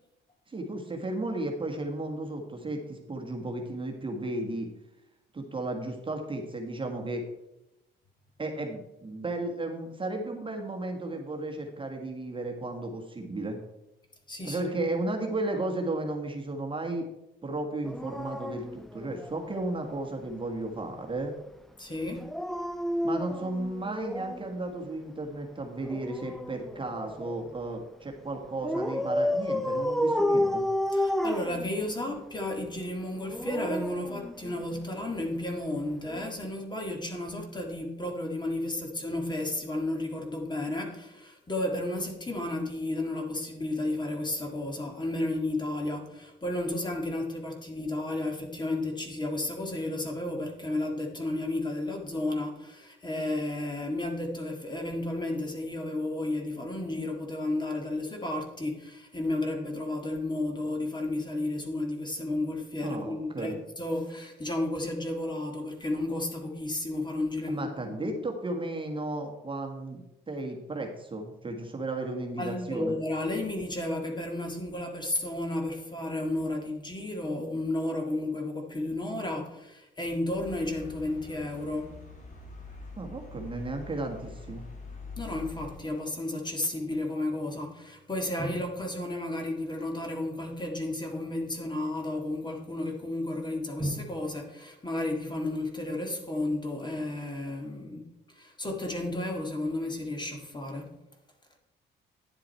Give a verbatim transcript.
Sì, tu stai fermo lì e poi c'è il mondo sotto, se ti sporgi un pochettino di più, vedi tutto alla giusta altezza e diciamo che è, è bel- è un- sarebbe un bel momento che vorrei cercare di vivere quando possibile. Sì, Anche sì. perché è una di quelle cose dove non mi ci sono mai proprio informato del tutto, cioè so che è una cosa che voglio fare, Sì. ma non sono mai neanche andato su internet a vedere se per caso eh, c'è qualcosa dei para... Niente, non ho visto niente. Allora, che io sappia, i giri in mongolfiera vengono fatti una volta l'anno in Piemonte, eh. Se non sbaglio c'è una sorta di, proprio di manifestazione o festival, non ricordo bene, dove per una settimana ti danno la possibilità di fare questa cosa, almeno in Italia. Poi non so se anche in altre parti d'Italia effettivamente ci sia questa cosa, io lo sapevo perché me l'ha detto una mia amica della zona, e mi ha detto che eventualmente se io avevo voglia di fare un giro potevo andare dalle sue parti e mi avrebbe trovato il modo di farmi salire su una di queste mongolfiere Ah, con un ok. prezzo, diciamo così, agevolato, perché non costa pochissimo fare un giro Eh, in Ma ti ha detto più o meno quant'è il prezzo? Cioè, giusto per avere un'indicazione. allora, lei mi diceva che per una singola persona per fare un'ora di giro, un'ora o comunque poco più di un'ora, è intorno ai centoventi euro. No, ok, non è neanche tantissimo. No, no, infatti è abbastanza accessibile come cosa. Poi se hai l'occasione magari di prenotare con qualche agenzia convenzionata o con qualcuno che comunque organizza queste cose, magari ti fanno un ulteriore sconto e sotto i cento euro secondo me si riesce a fare.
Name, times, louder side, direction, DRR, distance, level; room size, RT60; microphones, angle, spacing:
voice 1, 0.5-4.7 5.3-7.3 8.4-13.6 14.4-17.1 17.4-21.3 23.0-30.6 62.8-63.6 67.5-72.9 83.0-84.6, right 2 dB, 25° right, 2 dB, 1.5 m, -34 dB
voice 2, 14.3-14.6 21.8-22.3 30.9-67.6 68.0-68.2 72.4-82.0 85.2-100.9, left 1 dB, 20° left, 3 dB, 1.8 m, -32 dB
Dog, 17.8-19.7 22.2-24.5 25.8-27.5 28.6-32.2 33.2-34.8 36.1-36.3, left 1 dB, ahead, 0.5 m, -31 dB
sound 1, 80.3-85.8, left 3 dB, 40° left, 2.4 m, -44 dB
10.0 x 7.5 x 4.4 m, 0.92 s
cardioid pair, 90°, 20 cm